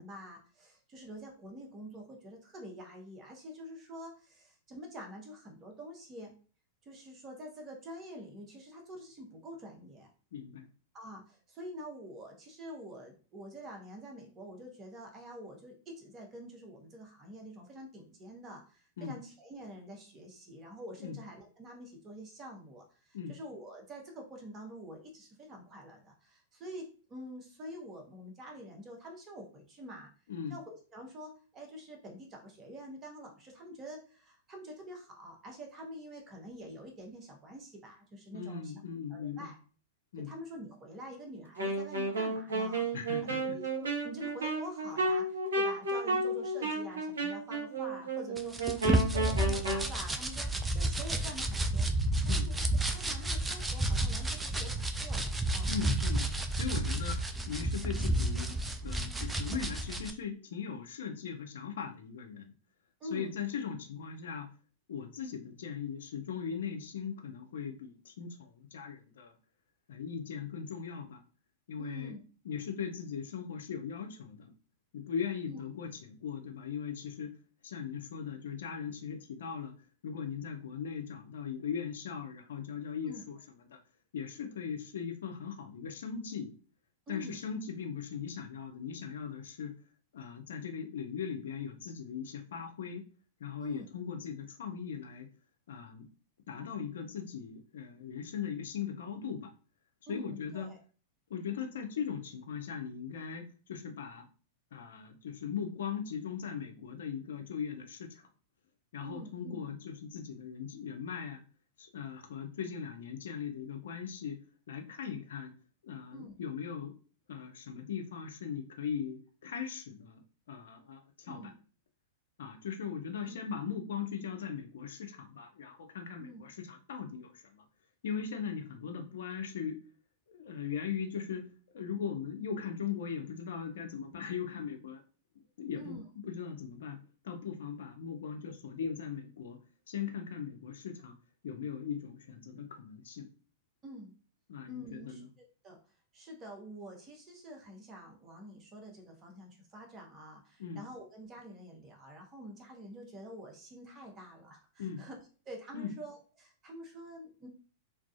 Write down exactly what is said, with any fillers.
吧，就是留在国内工作会觉得特别压抑，而且就是说怎么讲呢，就很多东西就是说在这个专业领域，其实他做的事情不够专业。明白。啊，所以呢，我其实我我这两年在美国，我就觉得，哎呀，我就一直在跟就是我们这个行业那种非常顶尖的、非常嗯前沿的人在学习，然后我甚至嗯还能跟他们一起做一些项目，就是嗯我在这个过程当中，我一直是非常快乐的。所以，嗯，所以我我们家里人就他们希望我回去嘛，希望嗯回去，比方说，哎，就是本地找个学院就当个老师，他们觉得他们觉得特别好，而且他们因为可能也有一点点小关系吧，就是那种小嗯小人脉。嗯对，他们嗯说："你回来一个女孩子在外面干嘛呢？哎，你就你这个回来多好呀，对吧？教人做做设计啊什么的，画个画儿，或者说你去做个婚纱吧。"他们说钱也赚的很多，但是就觉得天呐，那个生活好像完全不是我想过的，嗯，嗯嗯，所以我觉得您是对自己的就是未来其实是挺有设计和想法的一个人，所以在嗯，这种情况下，我自己的建议是忠于内心可能会比听从家人的呃意见更重要吧，因为嗯，你是对自己的生活是有要求的，你不愿意得嗯，过且过，对吧？因为其实像您说的，就是家人其实提到了，如果您在国内找到一个院校，然后教教艺术嗯，什么的，也是可以是一份很好的一个生计。但是嗯，生计并不是你想要的，你想要的是呃在这个领域里边有自己的一些发挥，然后也嗯，通过自己的创意来呃达到一个自己呃人生的一个新的高度吧。所以我嗯，觉得，对，我觉得在这种情况下，你应该就是把呃就是目光集中在美国的一个就业的市场，然后通嗯嗯过就是自己的人际人脉啊，呃和最近两年建立的一个关系来看一看，呃嗯有没有呃什么地方是你可以开始的呃呃跳嗯板。啊，就是我觉得先把目光聚焦在美国市场吧，然后看看美国嗯市场到底有什么。因为现在你很多的不安是，呃，源于就是呃如果我们又看中国也不知道该怎么办，又看美国也不嗯不知道怎么办，倒不妨把目光就锁定在美国，先看看美国市场有没有一种选择的可能性。嗯。啊，你觉嗯，是得呢？的，是的，我其实是很想往你说的这个方向去发展啊。然后嗯我跟家里人也聊，然后我们家里人就觉得我心太大了，嗯对他们说，嗯他们说，嗯。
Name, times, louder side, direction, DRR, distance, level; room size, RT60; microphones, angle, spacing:
voice 1, 0.0-6.3 6.8-10.1 10.9-30.1 30.5-38.7 39.1-39.6 40.2-42.9 43.2-45.3 45.5-52.6 52.9-55.7 63.0-63.3 71.8-72.2 75.5-75.6 83.0-83.2 87.1-87.4 93.6-93.9 100.1-100.8 109.0-109.6 116.1-116.3 121.3-121.6 123.2-123.4 126.2-126.4 135.7-136.0 143.8-144.1 144.7-145.2 145.6-145.8 146.1-155.2 155.5-157.5, equal, 30° right, 2 dB, 0.9 m, -47 dB
voice 2, 10.3-10.7 19.0-19.1 21.0-21.2 23.1-23.3 30.3-30.6 38.3-39.5 40.1-40.3 42.9-43.6 52.3-52.5 55.7-57.2 57.5-62.5 63.1-64.5 64.9-69.3 69.9-71.2 71.7-72.2 72.4-74.5 74.9-77.4 77.6-79.8 80.0-83.8 84.1-86.5 87.1-89.8 90.1-93.0 93.4-95.3 95.7-96.1 96.5-99.5 100.1-100.7 101.3-104.3 104.7-108.2 108.9-111.4 111.8-115.5 115.8-117.0 117.3-120.2 120.5-121.5 122.4-127.6 128.0-129.8 130.3-135.0 135.6-136.0 136.2-137.0 137.2-139.6 139.9-141.2 141.4-143.3 144.5-145.3 150.6-150.9 154.8-155.0 155.7-155.9, left 7 dB, 70° left, 5 dB, 0.4 m, -39 dB
Wind instrument woodwind instrument, 41.6-49.9, right 2 dB, 75° right, 0.6 m, -32 dB
sound 1, 48.4-60.1, right 1 dB, 10° right, 0.3 m, -31 dB
2.3 x 2.2 x 2.4 m, 0.38 s
hypercardioid pair, 100°, 0 cm